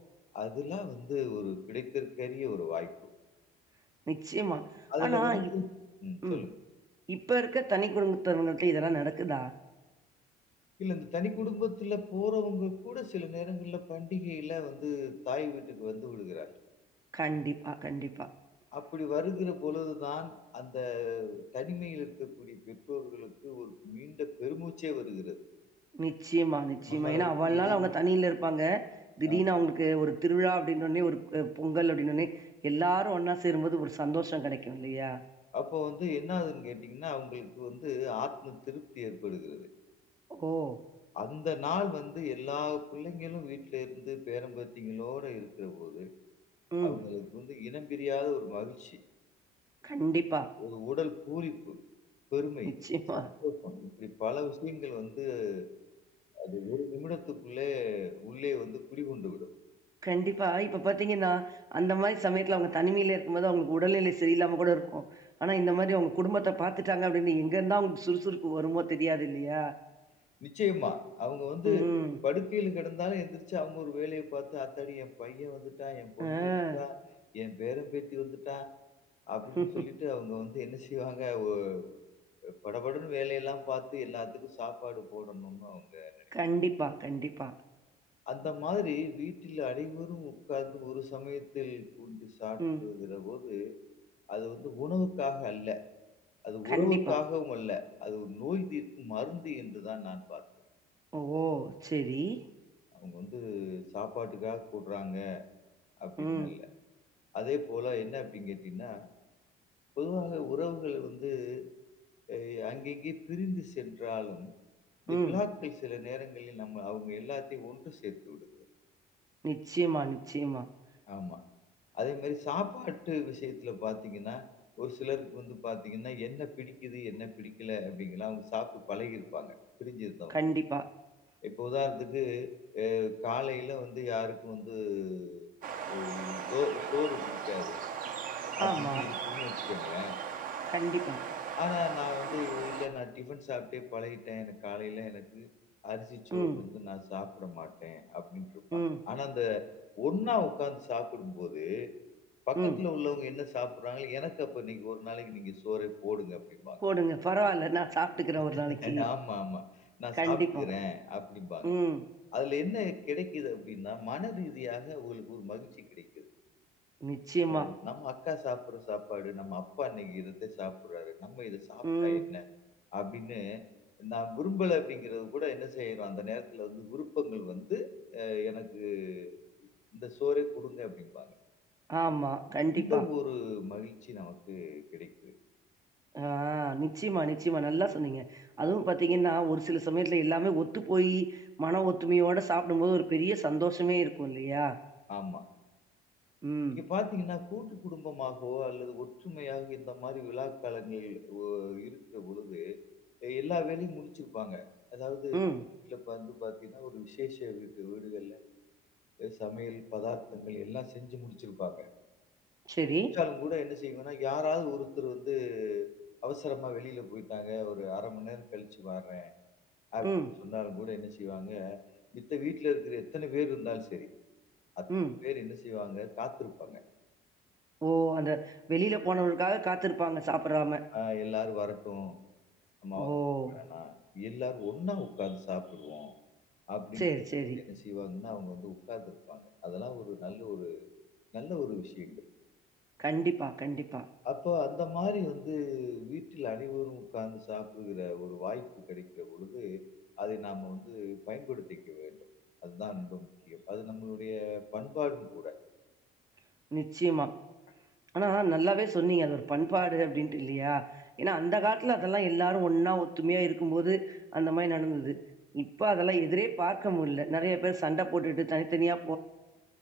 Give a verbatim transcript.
அதெல்லாம் வந்து ஒரு கிடைத்தற்கரிய ஒரு வாய்ப்பு. நிச்சயமா. அதுல ஆனா வந்து ம் ம். சொல்லுங்க. இப்ப இருக்க தனி குடும்பத்தினர்கிட்ட இதெல்லாம் நடக்குதா? இல்ல இந்த தனி குடும்பத்துல போறவங்க கூட சில நேரங்கள்ல பண்டிகையில வந்து தாய் வீட்டுக்கு வந்து விடுகிறார்கள். கண்டிப்பா, கண்டிப்பா. அப்படி வருகிற பொழுதுதான் அந்த தனிமையில் இருக்கக்கூடிய பெற்றோர்களுக்கு ஒரு நீண்ட பெருமூச்சே வருகிறது. நிச்சயமா, நிச்சயமா. ஏன்னா அவ்வளவு நாள் அவங்க தனியில இருப்பாங்க. திடீர்னு ஆமா. அவங்களுக்கு ஒரு திருவிழா அப்படின்னோனே, ஒரு அ பொங்கல் அப்படின்னோனே, எல்லாரும் ஒண்ணா சேரும்போது ஒரு சந்தோஷம் கிடைக்கும் இல்லையா? அப்போ வந்து என்ன ஆகுதுன்னு கேட்டீங்கன்னா, அவங்களுக்கு வந்து ஆத்ம திருப்தி ஏற்படுகிறது. ஓ! அந்த நாள் வந்து எல்லா பிள்ளைங்களும் வீட்ல இருந்து பேரன் பேத்திங்களோட இருக்கிறபோது, ம். அவங்களுக்கு வந்து இனம் பிரியாத ஒரு மகிழ்ச்சி, கண்டிப்பா. ஒரு உடல் பூரிப்பு, பெருமை, நிச்சயமா. சந்தோஷம் இப்படி பல விஷயங்கள் வந்து அது ஒரு நிமிடத்துக்குள்ளே உள்ளே வந்து குடிகொண்டு விடும். கண்டிப்பா. இப்ப பார்த்தீங்கன்னா, அந்த மாரி சமயத்துல அவங்க தனிமையில இருக்கும்போது அவங்களுக்கு உடல்நிலை சரியில்லாம கூட இருக்கும். ஆனா இந்த மாரி அவங்க குடும்பத்த பார்த்துட்டாங்க அப்படின்னு எங்க இருந்தா அவங்களுக்கு சுறுசுறுப்பு வருமோ தெரியாது இல்லையா? நிச்சயமா. அவங்க வந்து ம். படுக்கையில கிடந்தாலும் எந்திரிச்சு அவங்க ஒரு வேலைய பார்த்து, "ஆத்தாடி என் பையன் வந்துட்டான், என் பொண்ணு வந்துட்டா, ஆ. என் பேரன் பேத்தி வந்துட்டா" அப்படின்னு சொல்லிட்டு அவங்க வந்து என்ன செய்வாங்க, ஒ படபடன்னு வேலையெல்லாம் பார்த்து எல்லாத்துக்கும் சாப்பாடு போடணும்னு அவங்க நினைப்பாங்க. கண்டிப்பா, கண்டிப்பா. அந்த மாதிரி வீட்டில் அனைவரும் உட்கார்ந்து ஒரு சமயத்தில் கூடி ம். சாப்பிடுகிறபோது, அது வந்து உணவுக்காக அல்ல. அது கண்டிப்பா. உறவுக்காகவும் அல்ல. அது ஒரு நோய் தீர்க்கும் மருந்து என்று தான் நான் பார்க்கிறேன். ஓ! சரி. அவங்க வந்து சாப்பாட்டுக்காக கூடுறாங்க அப்படின்னு இல்ல. ம். அதேபோல என்ன அப்படின்னு கேட்டீங்கன்னா, பொதுவாக உறவுகள் வந்து அ அங்கங்கே பிரிந்து சென்றாலும், இந்த ம். விழாக்கள் சில நேரங்களில் நம்ம அவங்க எல்லாத்தையும் ஒன்று சேர்த்து விடுகிறது. நிச்சயமா, நிச்சயமா. ஆமா. அதே மாரி சாப்பாட்டு விஷயத்துல பார்த்தீங்கன்னா, ஒரு சிலருக்கு வந்து பார்த்தீங்கன்னா, என்ன பிடிக்குது, என்ன பிடிக்கல அப்படிங்கலாம் அவங்க சாப்பிட்டு பழகியிருப்பாங்க, பிரிஞ்சு இருந்தவங்க. கண்டிப்பா. இப்போ உதாரணத்துக்கு அ காலையில வந்து யாருக்கும் வந்து அ தோ சோறு பிடிக்காது. ஆமா. அப்படின்னு இருக்குன்னு வச்சுக்கோங்களேன். கண்டிப்பா. ஆனா நான் வந்து இல்ல நான் டிஃபன் சாப்பிட்டே பழகிட்டேன். எனக்கு காலையில எனக்கு அரிசி சோறு ம். வந்து நான் சாப்பிட மாட்டேன் அப்படின்னு இருப்பாங்க. ம். ஆனா அந்த ஒண்ணா உட்கார்ந்து சாப்பிடும்போது, பக்கத்துல ம். உள்ளவங்க என்ன சாப்பிடுறாங்களோ, எனக்கு அப்ப இன்னைக்கு ஒரு நாளைக்கு நீங்க சோறே போடுங்க அப்படிம்பாங்க. போடுங்க. பரவால்ல. நான் சாப்பிட்டுக்கிறேன் ஒரு நாளைக்கு. ஆமா, ஆமா. நான் கண்டிப்பா. சாப்பிட்டுக்கிறேன் அப்படிம்பாங்க. ம். அதுல என்ன கிடைக்குது அப்படின்னா, மன ரீதியாக உங்களுக்கு ஒரு மகிழ்ச்சி கிடைக்குது. நிச்சயமா. நம்ம அக்கா சாப்பிடுற சாப்பாடு, நம்ம அப்பா இன்னைக்கு இத சாப்பிடுறாரு. நம்ம இத சாப்பிட்டா என்ன? ம். அப்படின்னு நான் விரும்பல அப்படிங்கிறது கூட என்ன செய்றோம், அந்த நேரத்துல வந்து விருப்பங்கள் வந்து அ எனக்கு இந்த சோறே குடுங்க அப்படிம்பாங்க. ஆமா. இந்த கண்டிப்பா. ஒரு மகிழ்ச்சி நமக்கு கிடைக்குது. ஆ நிச்சயமா, நிச்சயமா. நல்லா சொன்னீங்க. அதுவும் பார்த்தீங்கன்னா, ஒரு சில சமயத்துல எல்லாமே ஒத்து போயி, மன ஒத்துமையோட சாப்பிடும்போது ஒரு பெரிய சந்தோஷமே இருக்கும் இல்லையா? ஆமா. நீங்க ம். பார்த்தீங்கன்னா, கூட்டு குடும்பமாகவோ அல்லது ஒற்றுமையாக இந்த மாரி விழாக்காலங்கள் ஒ இருக்கிற பொழுது, எ எல்லா வேலையும் முடிச்சிருப்பாங்க. அதாவது ம். வீட்ல வந்து பார்த்தீங்கன்னா, ஒரு விசேஷ வீட்டு வீடுகள்ல அ சமையல் பதார்த்தங்கள் எல்லாம் செஞ்சு முடிச்சிருப்பாங்க. சரி. முடிச்சாலும் கூட என்ன செய்வேன்னா, யாராவது ஒருத்தர் வந்து அவசரமா வெளியில போயிட்டாங்க. ஒரு அரை மணி நேரம் கழிச்சு வர்றேன் அப்படின்னு ம். சொன்னாலும் கூட என்ன செய்வாங்க, மித்த வீட்ல இருக்கிற எத்தன பேர் இருந்தாலும் சரி, அத்தன ம். பேர் என்ன செய்வாங்க, காத்திருப்பாங்க. ஓ! அந்த வெளியில போனவருக்காக காத்திருப்பாங்க சாப்பிடாம. அ எல்லாரும் வரட்டும். நம்ம அவசரப்பட ஓ! வேணாம். எல்லாரும் ஒண்ணா உட்கார்ந்து சாப்பிடுவோம். அப்படின்னு சரி, சரி. சொல்லிட்டு என்ன செய்வாங்கன்னா, அவங்க வந்து உட்கார்ந்திருப்பாங்க. அதெல்லாம் ஒரு நல்ல ஒரு நல்ல ஒரு விஷயங்கள். கண்டிப்பா, கண்டிப்பா. அப்போ அந்த மாரி வந்து வீட்டில் அனைவரும் உட்கார்ந்து சாப்பிடுகிற ஒரு வாய்ப்பு கிடைக்கிற பொழுது, அதை நாம வந்து பயன்படுத்திக்க வேண்டும். அதுதான் ரொம்ப முக்கியம். அது நம்மளுடைய பண்பாடும் கூட. நிச்சயமா. ஆனா நல்லாவே சொன்னீங்க. அது ஒரு பண்பாடு அப்டின்ட்டு இல்லையா? ஏன்னா அந்த காலத்துல அதெல்லாம் எல்லாரும் ஒண்ணா ஒத்துமையா இருக்கும்போது, அந்த மாரி நடந்தது. இப்ப அதெல்லாம் எதிரே பார்க்க முடியல. நெறைய பேர் சண்ட போட்டுட்டு தனித்தனியா போ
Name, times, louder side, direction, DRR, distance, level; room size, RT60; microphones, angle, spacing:
voice 1, 0.3-3.1 4.9-5.6 6.0-6.5 10.8-16.5 18.7-25.4 26.9-27.9 29.3-29.7 35.5-39.7 41.1-46.1 46.8-49.0 50.6-51.8 52.3-52.8 53.4-55.7 56.4-59.5 70.4-71.9 72.2-77.0 77.3-78.7 79.3-81.9 82.4-86.1 88.3-93.8 94.3-95.8 96.4-100.4 102.9-105.4 106.0-106.7 107.3-109.1 110.0-111.7 112.3-114.5 115.1-118.6 121.1-121.4 121.9-124.4 124.8-130.4 131.4-135.5 135.8-137.8 138.5-140.2 141.6-145.5 145.8-149.7 150.0-151.9 152.5-156.8 158.5-159.7 160.0-161.7 162.3-166.3 167.5-172.4 172.9-173.6 174.0-181.3 182.7-185.3 195.1-195.5 196.7-202.8 203.2-204.6 204.9-205.4 205.9-208.4 209.2-211.9 213.1-215.9 216.2-219.3 219.9-220.1 220.4-221.8 222.1-224.1 224.8-224.9 225.2-226.8 230.9-232.2 232.8-233.1 233.5-236.1 236.7-237.0 237.7-240.9 241.3-242.2 244.2-249.8 250.2-252.2 252.6-255.6, left 6 dB, 45° left, 12 dB, 0.7 m, -36 dB
voice 2, 4.1-4.6 5.0-5.5 6.2-6.4 7.1-9.5 17.1-18.3 25.9-28.8 29.2-35.2 40.3-40.8 46.7-47.0 49.8-50.5 52.8-53.3 60.0-69.7 71.6-72.1 76.2-76.8 79.6-79.8 86.3-87.5 92.6-92.8 96.6-97.0 101.1-102.4 106.2-106.5 115.1-115.4 119.4-120.7 130.3-130.9 138.6-139.0 140.7-141.2 146.3-146.6 148.7-149.0 152.6-152.8 156.8-159.1 160.1-160.6 161.6-162.1 167.0-167.7 171.8-172.3 181.9-183.0 186.1-194.8 196.4-196.8 205.3-205.6 212.7-213.1 220.0-220.3 224.9-225.1 227.8-230.9 233.0-233.6 237.0-237.6 243.0-244.1 256.7-257.4 258.1-265.2 265.5-269.2, right 3 dB, 20° right, 9 dB, 0.4 m, -30 dB
sound 1, 135.6-142.9, right 7 dB, 55° right, 0.7 m, -38 dB
11.5 x 7.5 x 5.0 m, 1.1 s
cardioid pair, 110°, 17 cm